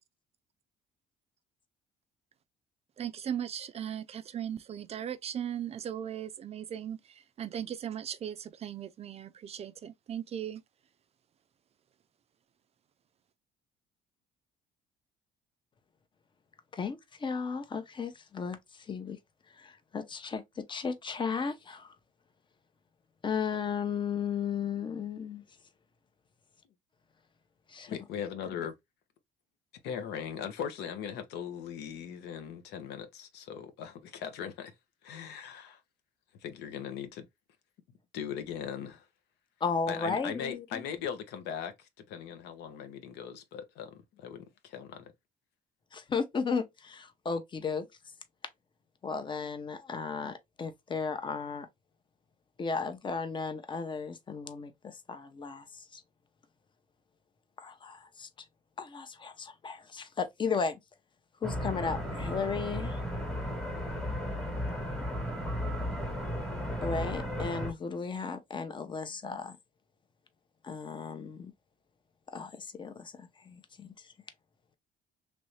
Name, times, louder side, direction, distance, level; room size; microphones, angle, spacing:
voice 1, 3.0-7.0 7.4-10.6, right 9 dB, 40° right, 0.4 m, -37 dB
voice 2, 16.7-19.2 19.5-21.9 23.2-25.4 27.7-28.0 39.6-40.8 45.9-47.9 49.0-51.7 52.6-56.0 57.6-58.3 58.8-60.8 61.4-63.0 66.8-69.6 70.6-71.5 72.3-74.1, left 5 dB, 30° left, 0.7 m, -35 dB
voice 3, 27.9-28.7 29.8-34.7 35.0-35.8 36.4-37.3 38.1-39.1 39.9-45.1, left 8 dB, 80° left, 0.8 m, -39 dB
sound 1, 61.4-67.7, equal, ahead, 1.2 m, -34 dB
3.2 x 2.6 x 3.0 m
cardioid pair, 110°, 17 cm